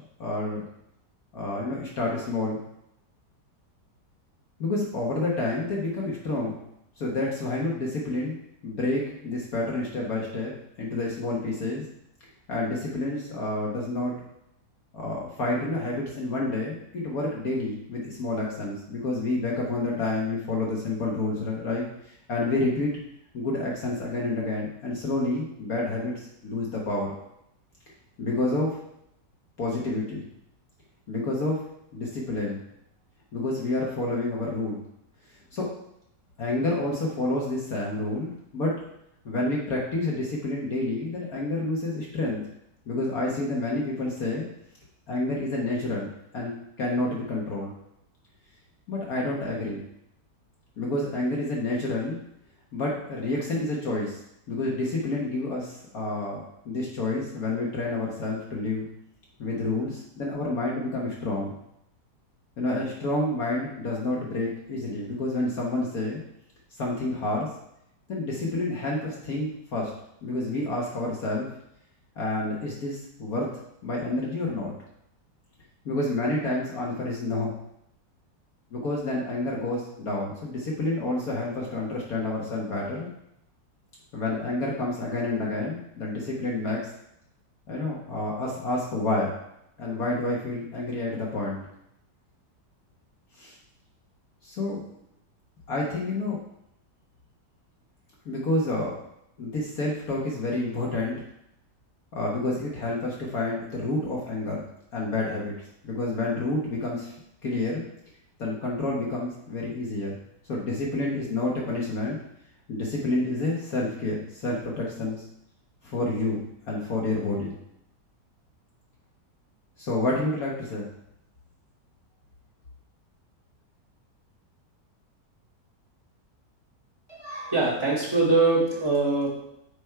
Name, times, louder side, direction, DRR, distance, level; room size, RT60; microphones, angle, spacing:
voice 1, 0.2-0.7 1.3-2.6 4.6-6.6 7.0-8.3 8.6-10.5 10.8-11.8 12.5-14.1 14.9-21.8 22.3-22.9 23.3-27.1 28.2-28.8 29.6-30.3 31.1-31.6 31.9-32.6 33.3-34.8 35.5-35.7 36.4-38.7 39.2-42.4 42.9-44.5 45.1-46.5 46.8-47.7 48.9-49.8 50.8-52.2 52.7-54.2 54.5-58.9 59.4-61.6 62.6-66.2 66.8-67.5 68.1-69.9 70.2-71.5 72.2-73.5 73.8-74.7 75.8-77.5 78.7-83.1 84.1-86.9 87.7-89.3 89.8-91.6 93.4-93.5 94.4-94.8 95.7-96.4 98.2-98.9 99.4-101.2 102.1-104.6 104.9-105.5 105.8-107.1 107.4-107.8 108.4-110.2 110.5-112.2 112.7-115.2 115.8-117.5 119.8-120.9, left 2 dB, 60° left, -3 dB, 1.6 m, -29 dB
voice 2, 127.1-129.3, right 3 dB, 15° right, -7 dB, 2.8 m, -23 dB
6.7 x 5.1 x 4.6 m, 0.79 s
omnidirectional pair, 1.9 m